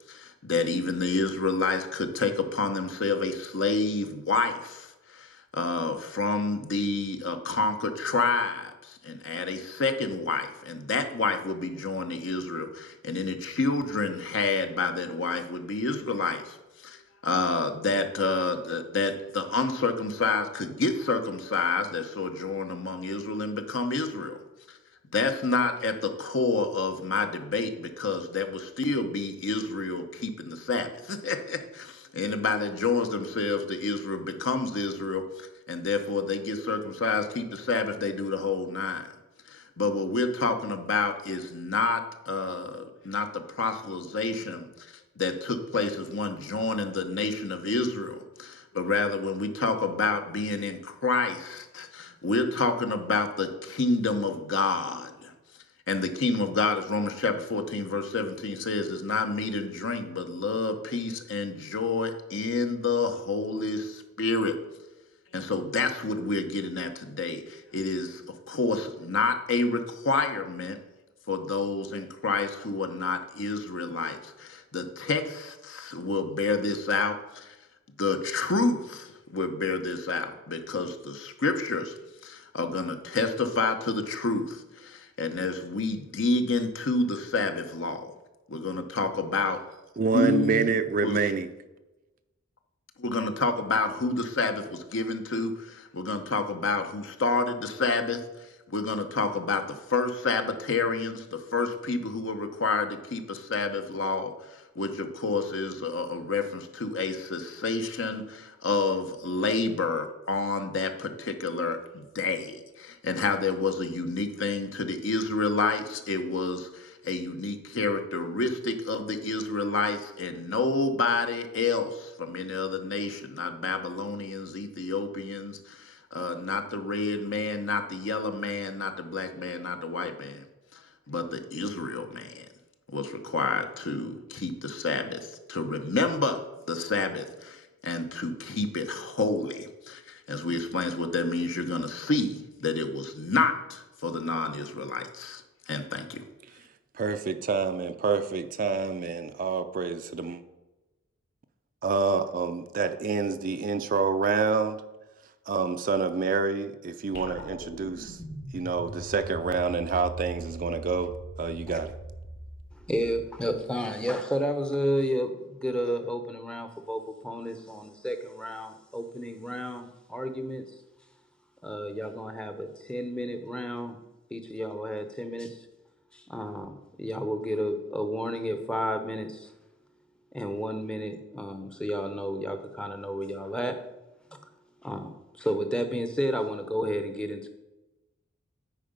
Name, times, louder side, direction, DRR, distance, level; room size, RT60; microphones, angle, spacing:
voice 1, 0.1-24.4 24.7-24.8 25.1-39.1 39.5-55.3 55.9-64.6 65.3-70.8 71.3-77.5 78.0-82.0 82.2-88.1 88.5-89.6 90.1-91.2 93.0-98.2 98.7-130.5 130.7-130.8 131.1-132.5 132.9-136.4 136.7-146.2, left 3 dB, 65° left, 7 dB, 0.8 m, -29 dB
voice 2, 90.0-91.5 147.0-150.4 151.8-154.8 155.5-158.2 158.5-161.1 161.4-161.9, right 4 dB, 40° right, 11 dB, 0.4 m, -27 dB
sound 1, 157.1-163.7, right 1 dB, 50° left, 2.3 m, -41 dB
voice 3, 162.7-170.7 171.6-174.0 174.3-175.7 176.1-179.5 180.3-183.8 184.8-187.5, equal, 5° left, 7 dB, 0.6 m, -32 dB
9.1 x 4.8 x 5.2 m, 1.0 s
head